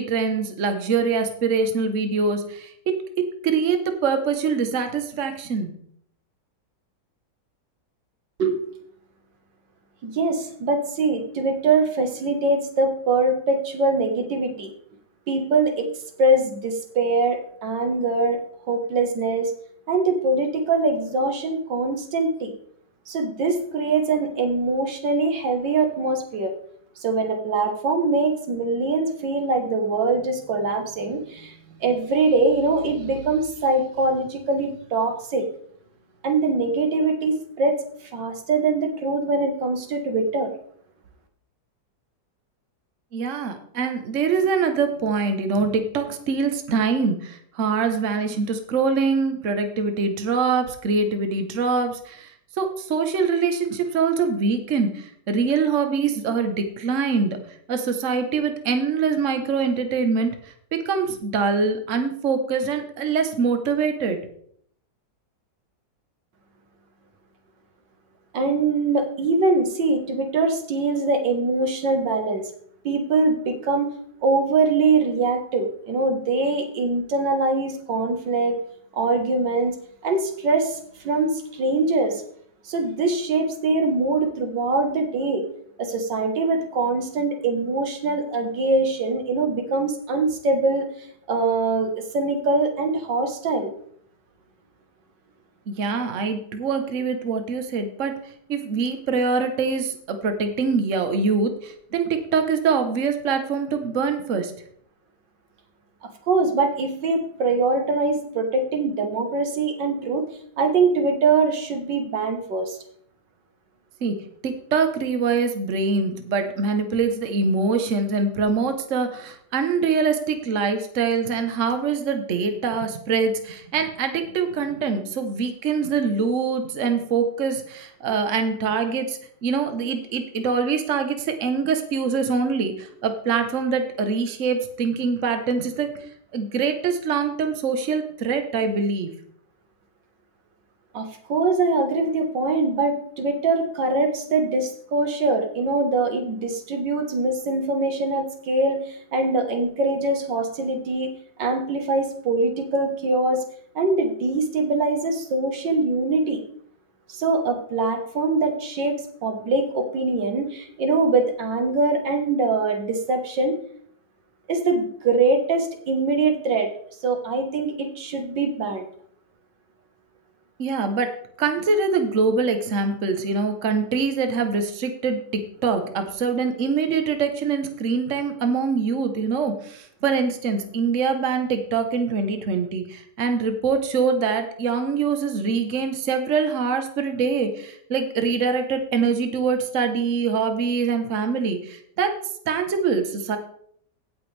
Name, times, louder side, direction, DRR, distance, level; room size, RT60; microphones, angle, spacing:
voice 1, 0.0-2.9 3.4-5.8 43.1-52.3 52.6-57.4 57.7-64.2 95.7-98.2 98.5-104.5 114.0-135.9 136.3-139.1 170.6-192.1 192.5-193.4, right 5 dB, 50° right, 7 dB, 1.2 m, -24 dB
voice 2, 10.0-14.7 15.3-15.9 16.2-18.4 18.7-19.5 19.9-22.5 23.1-26.5 27.0-31.5 31.8-35.5 36.2-37.8 38.1-40.5 68.3-72.4 72.9-78.6 78.9-79.8 80.0-80.8 81.0-82.2 82.7-85.4 85.8-90.9 91.3-93.7 106.3-110.2 110.6-112.8 140.9-151.1 151.4-153.5 153.8-156.4 157.1-163.6 164.5-166.7 167.0-168.9, right 3 dB, 80° right, 6 dB, 1.9 m, -23 dB
16.5 x 6.1 x 3.3 m, 0.64 s
omnidirectional pair, 1.9 m